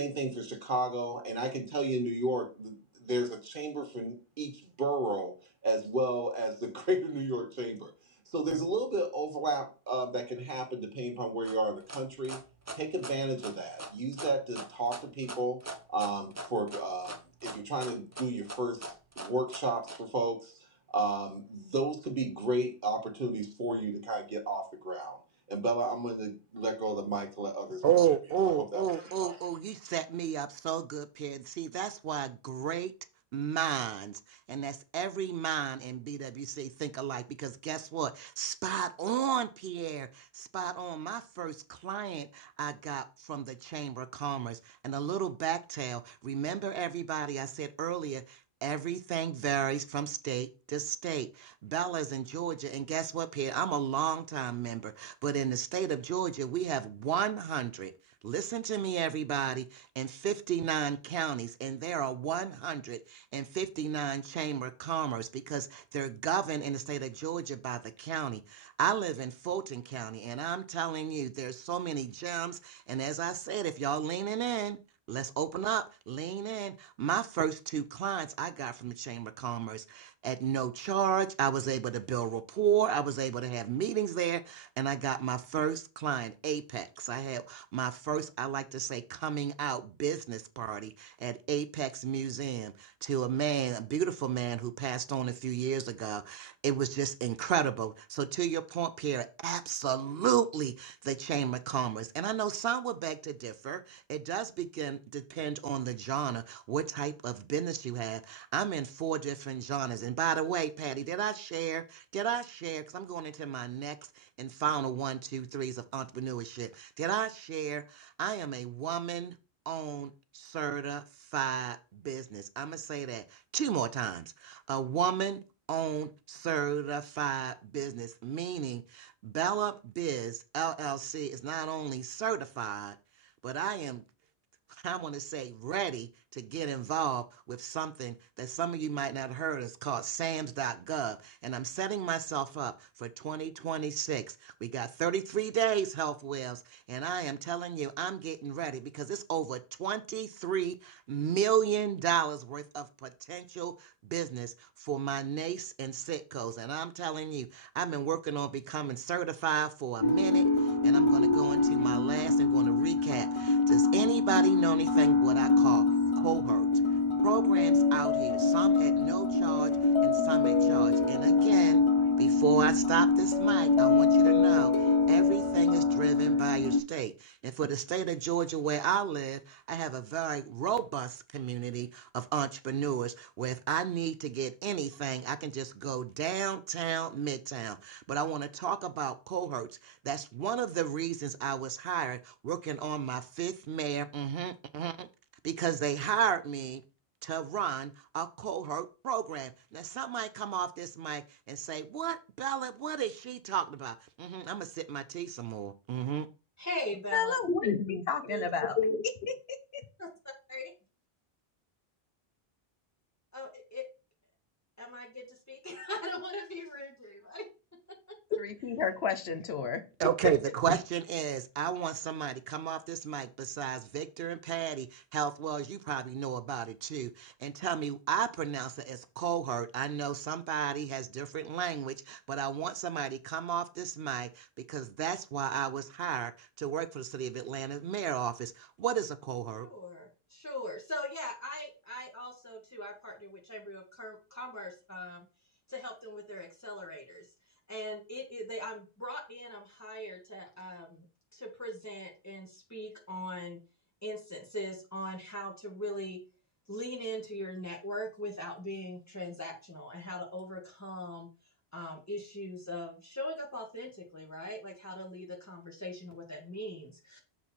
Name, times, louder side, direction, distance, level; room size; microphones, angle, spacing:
voice 1, 0.0-5.4 5.6-7.9 8.3-12.4 12.7-15.6 15.9-18.9 19.2-20.5 20.9-25.2 25.5-27.8 28.4-29.4, right 2 dB, 55° right, 1.3 m, -33 dB
sound 1, 11.4-20.0, right 1 dB, 20° right, 0.7 m, -42 dB
voice 2, 27.8-32.9 33.3-57.9 58.2-74.8 75.1-119.3 119.7-121.0 121.3-125.4 125.7-133.0 133.4-134.0 134.8-165.9 166.2-166.7 167.2-169.7 170.0-171.8 172.2-195.1 195.4-196.8 197.2-206.3 220.0-239.7, right 9 dB, 75° right, 0.8 m, -33 dB
sound 2, 160.0-176.8, left 3 dB, 35° left, 0.7 m, -24 dB
voice 3, 206.6-207.3 208.3-208.5 210.0-210.1 210.5-210.7 213.3-213.8 214.8-217.4 239.7-245.3 245.7-247.3 247.7-251.1 251.3-253.6 254.0-256.2 256.7-261.3 261.7-267.2, left 1 dB, 15° left, 1.9 m, -40 dB
voice 4, 207.1-209.3 218.3-219.8, left 6 dB, 80° left, 1.0 m, -30 dB
6.9 x 4.3 x 4.4 m
omnidirectional pair, 1.0 m